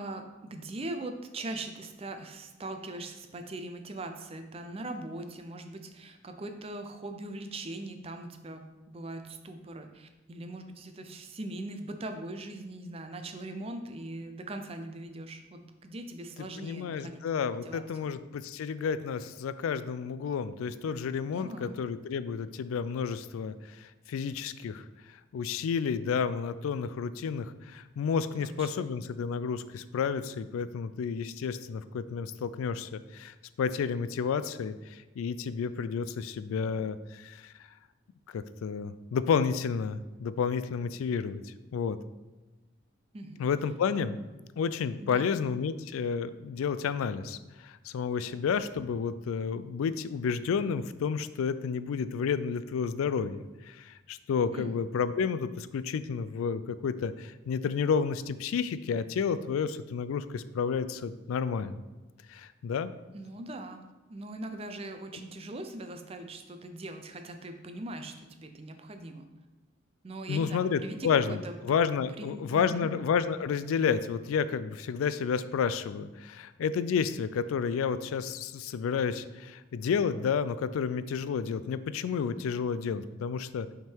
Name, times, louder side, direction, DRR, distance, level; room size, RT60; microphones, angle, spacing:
voice 1, 0.0-17.2 17.6-17.8 21.2-21.8 28.4-28.7 43.1-43.4 45.0-45.4 54.5-54.7 63.1-69.2 70.0-71.5 72.2-72.9, right 2 dB, 30° right, 6 dB, 0.5 m, -41 dB
voice 2, 16.6-24.8 25.3-37.5 38.3-42.0 43.4-44.2 44.6-61.8 62.3-62.9 70.3-83.7, left 6 dB, 90° left, 14 dB, 0.3 m, -31 dB
5.7 x 3.7 x 4.5 m, 1.1 s
head